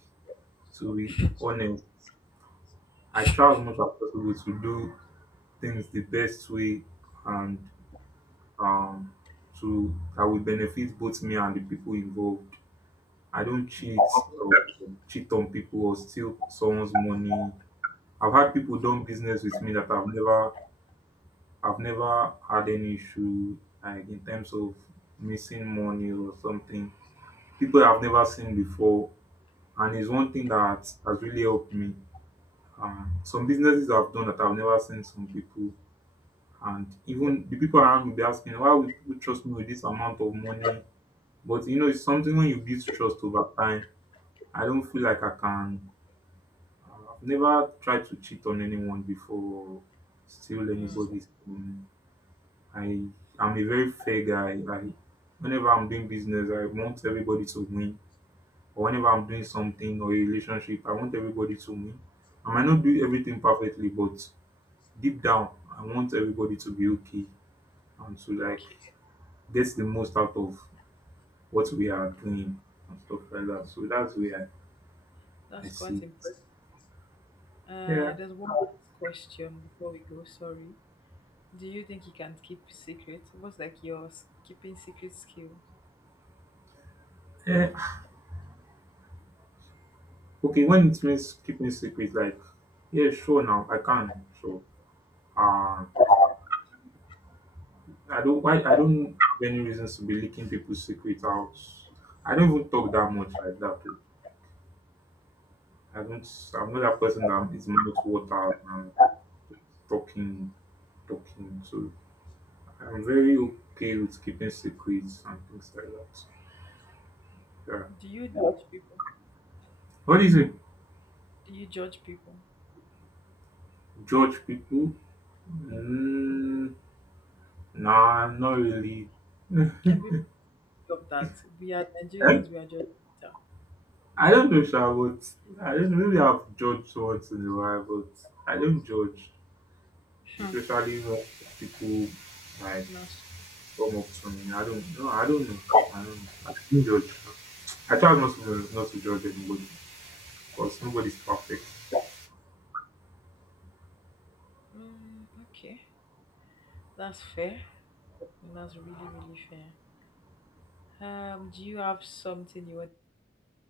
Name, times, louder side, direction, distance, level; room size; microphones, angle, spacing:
voice 1, 0.7-1.8 3.1-5.0 5.6-6.8 7.2-7.7 8.6-9.1 9.6-12.5 13.3-14.0 14.4-16.3 16.6-17.5 18.2-20.5 21.6-23.6 23.8-24.7 25.2-26.9 27.2-27.3 27.6-29.1 29.8-32.0 32.8-35.7 36.6-40.8 41.4-43.8 44.5-45.9 46.9-49.8 50.5-51.9 52.7-53.1 53.4-54.9 55.4-58.0 58.8-62.0 62.4-64.3 65.0-67.3 68.0-68.6 69.5-70.6 71.5-72.6 72.9-74.5 75.6-76.0 77.9-78.2 87.4-88.0 90.4-92.4 92.9-94.6 95.4-95.9 98.1-101.8 102.2-104.0 105.9-108.9 109.9-110.5 111.1-111.9 112.8-116.2 117.7-117.9 120.1-120.6 124.0-125.0 125.5-126.7 127.7-129.1 129.5-130.2 131.2-131.3 132.2-132.4 134.2-135.2 135.5-138.0 138.4-139.3 140.4-141.2 141.6-142.2 142.6-142.9 143.8-145.6 146.4-147.3 147.7-149.7 150.6-151.6, right 1 dB, 15° right, 0.7 m, -26 dB
voice 2, 13.8-14.2 17.3-17.5 19.5-19.6 40.5-40.7 42.9-43.0 50.7-51.0 75.5-76.3 77.7-78.7 79.0-80.7 81.5-82.6 82.9-84.1 84.6-84.8 85.0-85.1 85.4-85.6 96.0-96.3 98.7-98.8 107.2-107.3 109.0-109.1 118.0-118.5 121.5-122.4 125.7-125.8 130.9-131.3 131.6-132.9 133.2-133.3 140.3-140.6 142.9-143.1 145.7-145.9 151.9-152.0 154.7-155.8 157.0-157.7 158.4-159.7 161.0-162.9, left 3 dB, 30° left, 0.5 m, -29 dB
sound 1, 140.4-152.3, right 2 dB, 35° right, 5.5 m, -48 dB
8.6 x 3.8 x 5.2 m
head